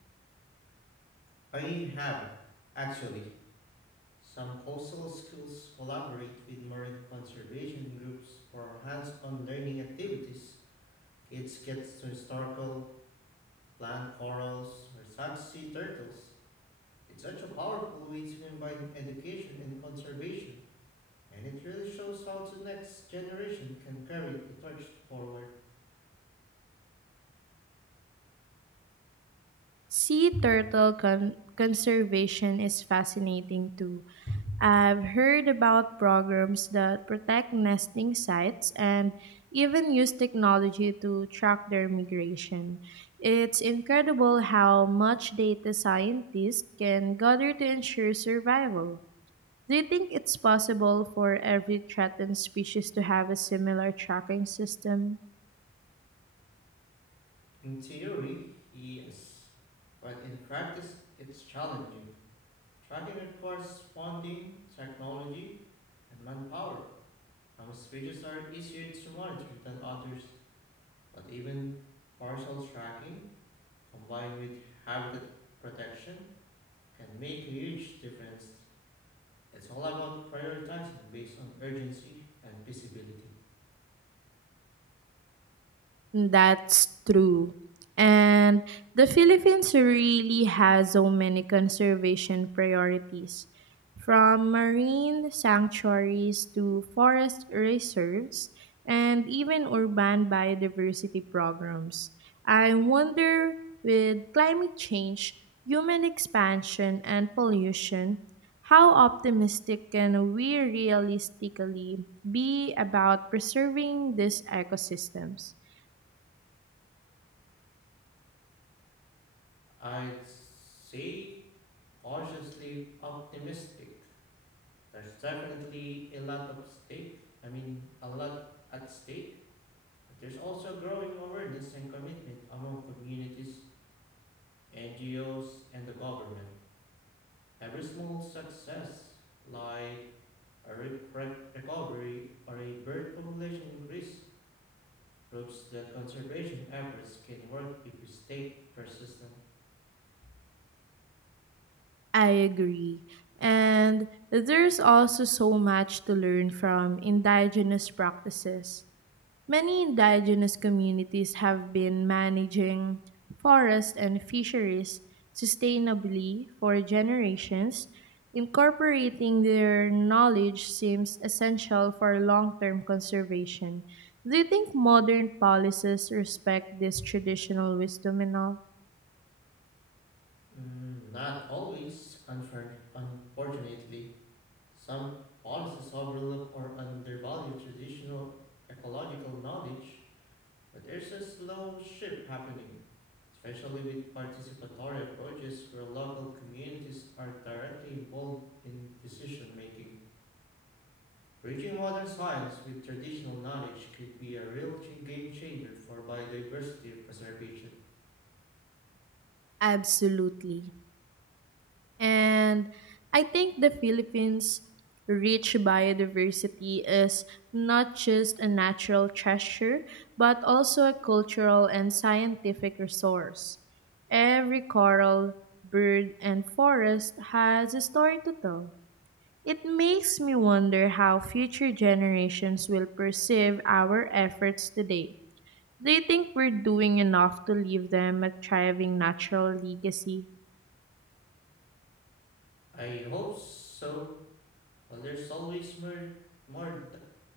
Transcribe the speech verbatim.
I have, actually. Some coastal schools collaborate with marine conservation groups for hands-on learning activities. Kids get to snorkel, plant corals, or touch sea turtles. It's such a powerful way to combine education and conservation, and it really shows how the next generation can carry the torch forward. Sea turtle con- conservation is fascinating too. I've heard about programs that protect nesting sites and even use technology to track their migration. It's incredible how much data scientists can gather to ensure survival. Do you think it's possible for every threatened species to have a similar tracking system? In theory, yes, but in practice, it's challenging. Tracking requires funding, technology, and manpower. Some species are easier to monitor than others, but even partial tracking, combined with habitat protection, can make a huge difference. It's all about prioritizing based on urgency and visibility. That's true. And the Philippines really has so many conservation priorities, from marine sanctuaries to forest reserves and even urban biodiversity programs. I wonder, with climate change, human expansion, and pollution, how optimistic can we realistically be about preserving these ecosystems? I'd say cautiously optimistic. There's definitely a lot of stake, I mean, a lot at stake, but there's also growing awareness and commitment among communities, N G Os, and the government. Every small success, like a re- re- recovery or a bird population increase, proves that conservation efforts can work if we stay persistent. I agree. And there's also so much to learn from indigenous practices. Many indigenous communities have been managing forests and fisheries sustainably for generations. Incorporating their knowledge seems essential for long term conservation. Do you think modern policies respect this traditional wisdom enough? Mm, not always, unfor- unfortunately. Some policies overlook or undervalue traditional ecological knowledge, but there's a slow shift happening, especially with participatory approaches where local communities are directly involved in decision making. Bridging modern science with traditional knowledge could be a real ch- game changer for biodiversity preservation. Absolutely. And I think the Philippines' rich biodiversity is not just a natural treasure, but also a cultural and scientific resource. Every coral, bird, and forest has a story to tell. It makes me wonder how future generations will perceive our efforts today. Do you think we're doing enough to leave them a thriving natural legacy? I hope so. Well, there's always more, more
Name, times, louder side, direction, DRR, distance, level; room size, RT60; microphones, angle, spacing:
voice 1, 1.5-2.2 2.7-3.3 4.2-10.5 11.3-12.8 13.8-16.3 17.2-20.6 21.3-25.5 30.3-30.4 34.3-34.6 57.6-59.5 60.0-62.1 62.9-65.5 66.1-66.8 67.6-70.3 71.1-71.7 72.2-73.2 73.9-75.3 75.6-76.2 77.0-78.5 79.5-83.1 119.8-121.3 122.0-123.9 124.9-127.1 127.4-128.4 128.7-129.3 130.2-133.6 134.7-136.5 137.6-139.2 139.4-140.0 140.6-144.2 145.3-148.4 148.8-149.4 176.9-177.1 180.5-184.1 184.7-185.1 185.4-188.3 188.8-190.0 190.7-192.8 193.4-199.9 201.4-207.7 242.7-244.1 244.9-246.1 246.5-247.0, equal, 55° left, -3 dB, 3.2 m, -41 dB
voice 2, 29.9-34.0 34.6-39.1 39.5-49.0 49.7-55.2 86.1-87.5 88.0-93.4 94.1-98.5 98.9-102.1 102.5-103.5 103.8-105.3 105.7-108.2 108.6-115.5 152.1-153.0 153.4-154.1 154.3-158.8 159.5-163.0 163.4-165.0 165.4-167.8 168.3-173.8 174.2-178.6 209.6-210.7 212.0-212.7 213.1-214.6 215.1-217.2 217.5-223.6 224.1-225.3 225.7-228.7 229.4-235.1 235.8-240.3, right 6 dB, 85° right, 16 dB, 0.4 m, -25 dB
16.0 x 12.0 x 2.6 m, 0.80 s
head